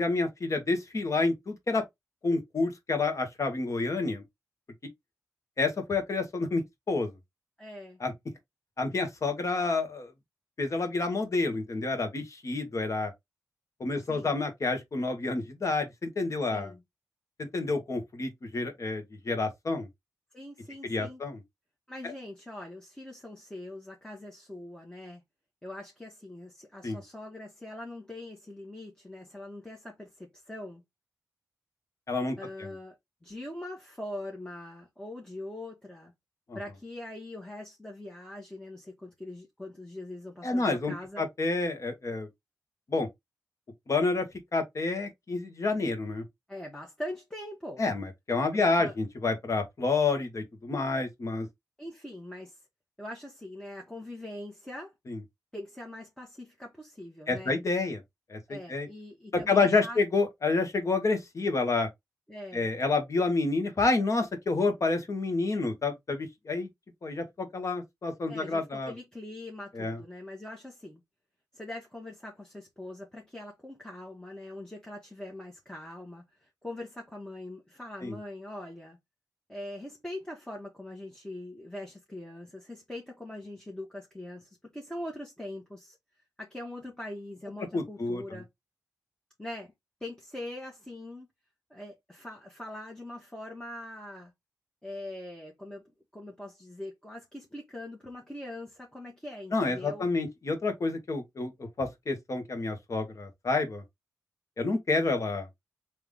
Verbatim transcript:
a minha filha desfilar em tudo que era concurso que ela achava em Goiânia, porque essa foi a criação da minha esposa. É. A minha a minha sogra fez ela virar modelo, entendeu? Era vestido, era começou a usar Sim. maquiagem com nove anos de idade. Você entendeu a Sim. você entendeu o conflito gera eh, de geração Sim, e de sim, sim. criação? Mas, É gente, olha, os filhos são seus, a casa é sua, né. Eu acho que, assim, se a sua sim. sogra, se ela não tem esse limite, né, se ela não tem essa percepção, Ela não tá tendo. de uma forma ou de outra, para Aham. que aí o resto da viagem, né, não sei quanto que eles quantos dias eles vão É, passar na não, eles tua vão ficar casa. até, eh eh, bom, o plano era ficar até quinze de janeiro, né. É bastante tempo. É, mas porque é uma viagem, a gente vai pra Flórida e tudo mais, mas Enfim, mas eu acho assim, né, a convivência sim, tem que ser a mais pacífica possível, essa é a né. ideia, essa é a É, ideia. e e Só que também ela já achar chegou ela já chegou agressiva, ela, é, eh, ela viu a menina e falou: "Ai, nossa, que horror, parece um menino, tá tá vesti", aí, tipo, aí já ficou aquela situação é, já ficou desagradável. aquele clima, É, tudo, né. Mas eu acho assim, você deve conversar com a sua esposa para que ela com calma, né, um dia que ela tiver mais calma, conversar com a mãe, falar: sim, "Mãe, olha, eh, respeita a forma como a gente veste as crianças, respeita como a gente educa as crianças, porque são outros tempos, aqui é um outro país, é uma outra outra cultura. cultura". Né, tem que ser assim, eh, fa falar de uma forma, eh, como eu como eu posso dizer, quase que explicando para uma criança como é que é, Não, entendeu? exatamente. E outra coisa que eu eu eu faço questão que a minha sogra saiba, eu não quero ela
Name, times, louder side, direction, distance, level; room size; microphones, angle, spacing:
voice 1, 0.0-1.8 2.2-4.2 5.6-7.1 8.0-8.1 8.8-10.1 10.6-13.1 13.8-16.7 17.4-19.9 20.9-21.4 26.8-27.0 32.1-32.7 36.5-36.6 40.4-42.3 42.9-43.1 43.9-44.2 44.5-46.2 47.8-51.5 55.1-55.2 57.3-58.0 58.3-58.9 59.3-61.9 62.5-66.7 67.0-68.9 69.7-70.0 78.0-78.2 87.7-88.2 99.5-103.8 104.6-105.5, left 3 dB, 55° left, 1.5 m, -29 dB
voice 2, 7.6-8.0 14.1-14.4 16.5-16.8 20.3-21.2 21.9-25.2 25.6-30.8 32.4-36.1 36.5-41.2 46.5-47.8 48.5-48.9 51.8-52.6 53.0-54.9 55.5-57.6 58.5-60.0 62.3-62.7 68.3-71.0 71.5-79.0 79.5-86.0 86.4-88.5 89.4-89.7 90.0-91.3 91.7-94.3 94.8-95.8 96.1-100.1, left 1 dB, 10° left, 1.2 m, -42 dB
3.5 x 3.0 x 3.6 m
cardioid pair, 55°, 6 cm